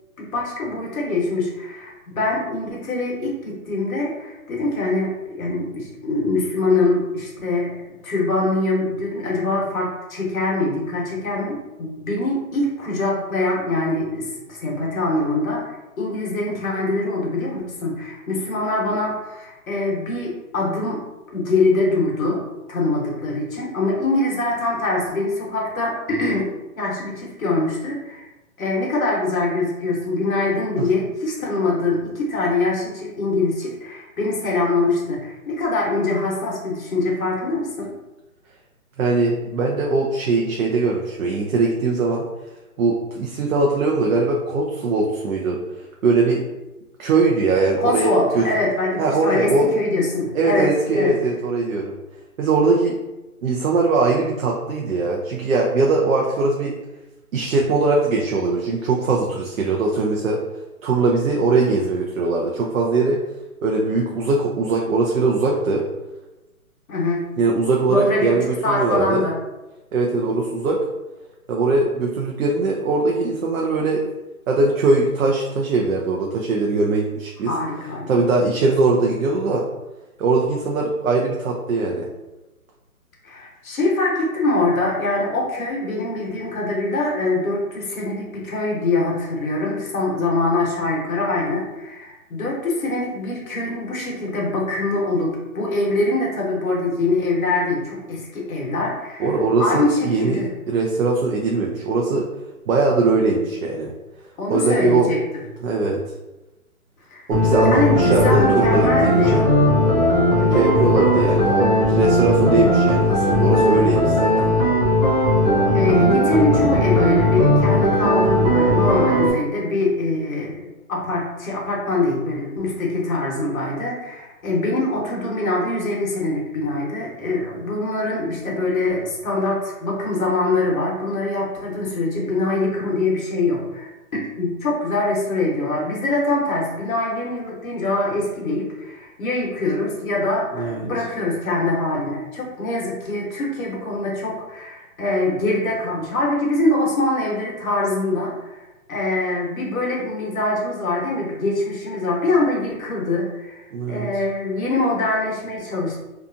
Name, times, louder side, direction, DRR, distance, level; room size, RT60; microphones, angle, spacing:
voice 1, 0.2-7.7 8.0-21.0 21.3-22.4 22.7-26.5 26.8-28.3 28.6-37.9 47.8-50.7 50.9-51.1 66.9-67.3 67.9-69.3 77.4-78.1 83.2-100.5 104.4-105.2 107.1-107.3 107.6-109.4 110.4-110.7 115.7-156.0, left 2 dB, 65° left, -3 dB, 1.0 m, -23 dB
voice 2, 39.0-42.3 42.8-45.6 46.0-46.4 47.0-48.5 49.0-49.7 50.3-51.9 52.4-53.0 53.4-56.7 57.3-60.4 60.8-63.2 63.6-65.8 67.4-69.2 69.9-70.8 71.5-74.0 74.5-77.5 78.1-79.6 80.2-82.1 99.2-102.2 102.7-103.9 104.5-105.1 105.6-106.0 107.3-109.5 110.5-114.3 140.6-140.9 153.7-154.1, right 3 dB, 65° right, -1 dB, 0.5 m, -20 dB
sound 1, 107.3-119.3, left 1 dB, 30° left, 0.4 m, -17 dB
2.7 x 2.3 x 2.4 m, 1.0 s
hypercardioid pair, 160°, 44 cm